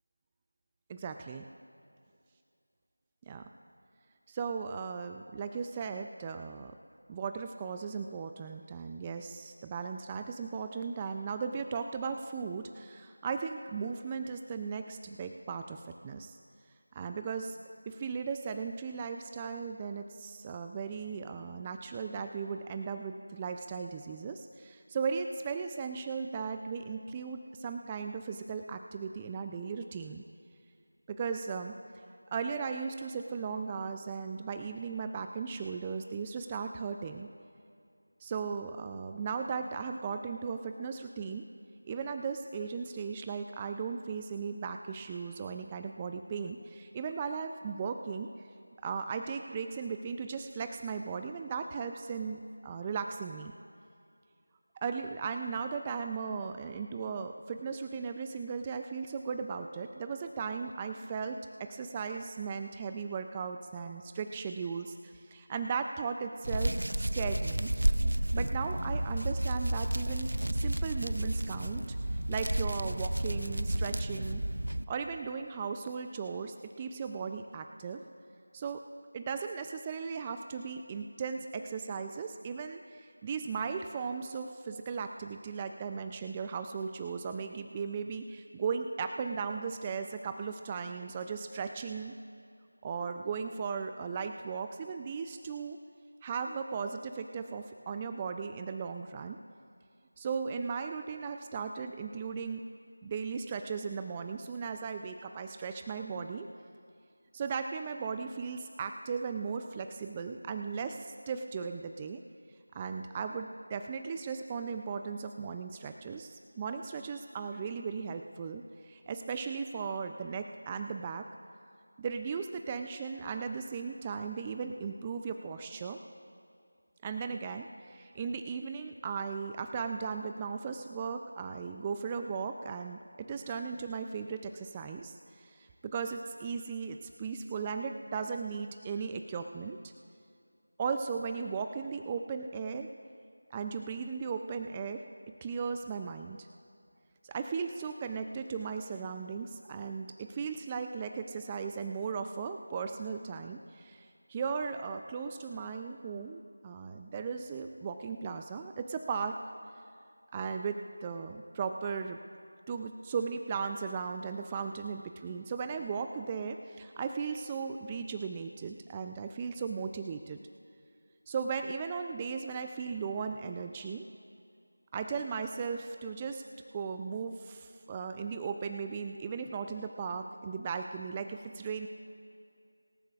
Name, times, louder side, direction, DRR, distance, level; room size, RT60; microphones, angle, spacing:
voice 1, 0.9-1.4 3.3-3.4 4.3-6.8 7.1-16.4 16.9-17.6 17.9-30.2 31.1-31.7 32.3-37.3 38.2-41.5 41.8-48.3 48.8-53.5 54.8-67.7 68.3-72.0 72.3-74.4 74.9-78.0 78.5-78.8 79.1-92.1 92.8-95.8 96.2-99.4 100.2-102.6 103.0-106.5 107.3-112.2 112.7-121.3 122.0-126.0 127.0-139.8 140.8-142.9 143.5-145.1 145.4-146.5 147.2-159.4 160.3-162.2 162.7-170.4 171.3-174.1 174.9-176.4 176.7-181.9, right 5 dB, 15° right, 7 dB, 0.3 m, -37 dB
Hands, 66.4-74.8, right 1 dB, 85° right, 0.5 m, -31 dB
25.0 x 14.0 x 2.4 m, 2.3 s
figure-of-eight pair, 175°, 0 cm